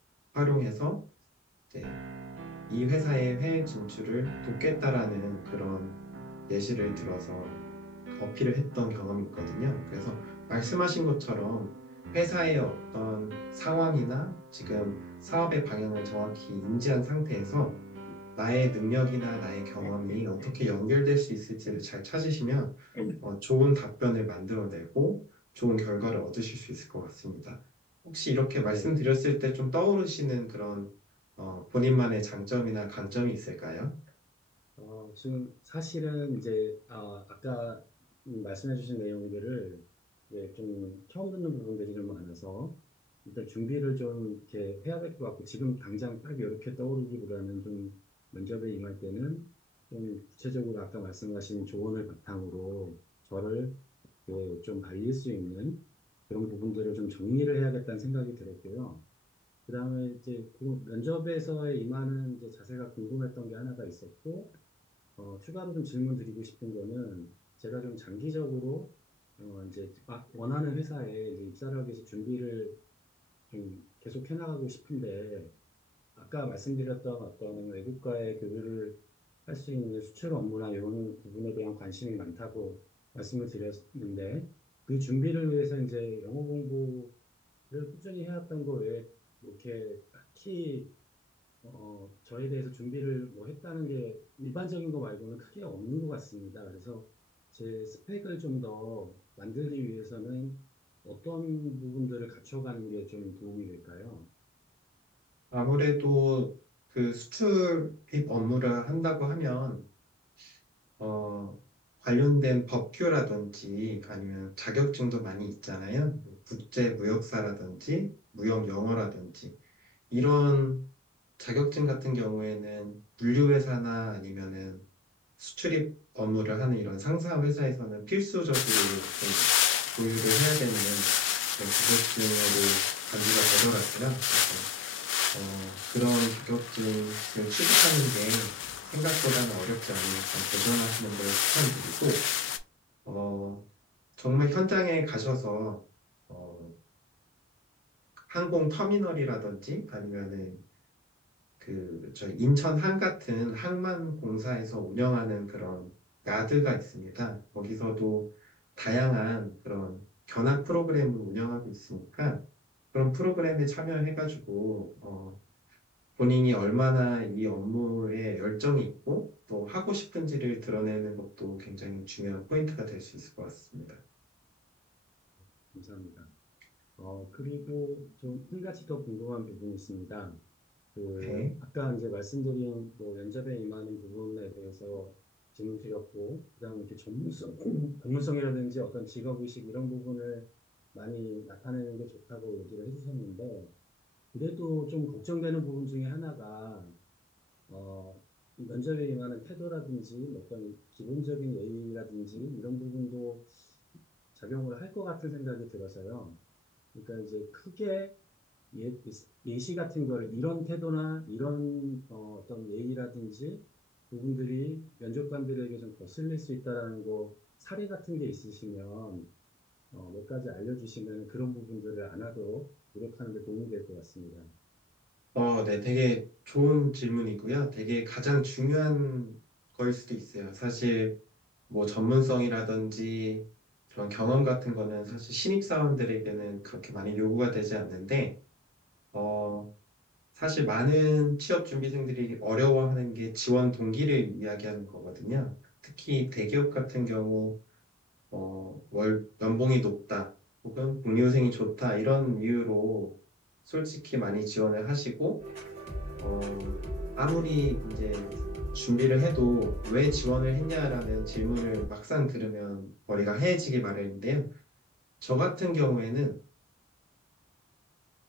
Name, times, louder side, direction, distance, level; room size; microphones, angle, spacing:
voice 1, 0.3-1.0 1.7-1.9 2.7-5.9 6.5-7.5 8.2-11.7 12.1-15.0 15.2-17.7 18.4-22.7 23.2-25.2 25.6-27.6 28.0-30.9 31.4-33.9 105.5-106.5 106.9-109.8 110.4-110.5 111.0-111.5 112.0-119.5 120.1-120.8 121.4-124.8 125.4-129.5 130.0-131.1 131.5-134.6 135.3-138.5 138.9-142.2 143.1-143.6 144.2-145.8 146.3-146.7 148.3-150.6 151.7-155.9 156.2-158.3 158.8-160.0 160.3-162.4 162.9-165.3 166.2-174.0 181.2-181.5 225.3-229.3 229.8-231.1 231.7-233.4 233.9-238.3 239.1-239.7 240.4-245.5 246.0-247.5 248.3-250.3 250.6-253.1 253.7-255.4 256.2-256.7 257.2-258.3 258.7-264.5 265.2-266.4, left 1 dB, 55° right, 1.6 m, -29 dB
sound 1, 1.8-21.1, right 3 dB, 85° right, 0.5 m, -43 dB
voice 2, 19.8-20.5 22.9-23.2 28.6-28.9 34.8-37.8 38.3-39.8 40.3-42.8 43.3-47.9 48.3-49.5 49.9-53.0 53.3-53.8 54.3-55.8 56.3-59.0 59.7-64.5 65.2-67.3 67.6-68.9 69.4-72.8 73.5-75.5 76.2-79.0 79.5-82.8 83.1-84.5 84.9-87.1 87.7-89.1 89.4-90.9 91.6-97.0 97.5-100.6 101.0-104.3 175.7-176.3 177.0-180.4 181.0-185.1 185.5-190.5 190.9-193.7 194.3-196.9 197.7-198.2 198.6-203.7 204.4-206.4 206.9-208.1 208.7-213.6 214.1-217.3 217.6-219.3 219.9-222.7 222.9-224.5, left 2 dB, 15° left, 0.4 m, -37 dB
sound 2, 128.5-142.6, left 10 dB, 90° left, 0.4 m, -29 dB
sound 3, 255.4-261.8, equal, 35° right, 1.5 m, -37 dB
5.7 x 2.1 x 2.6 m
head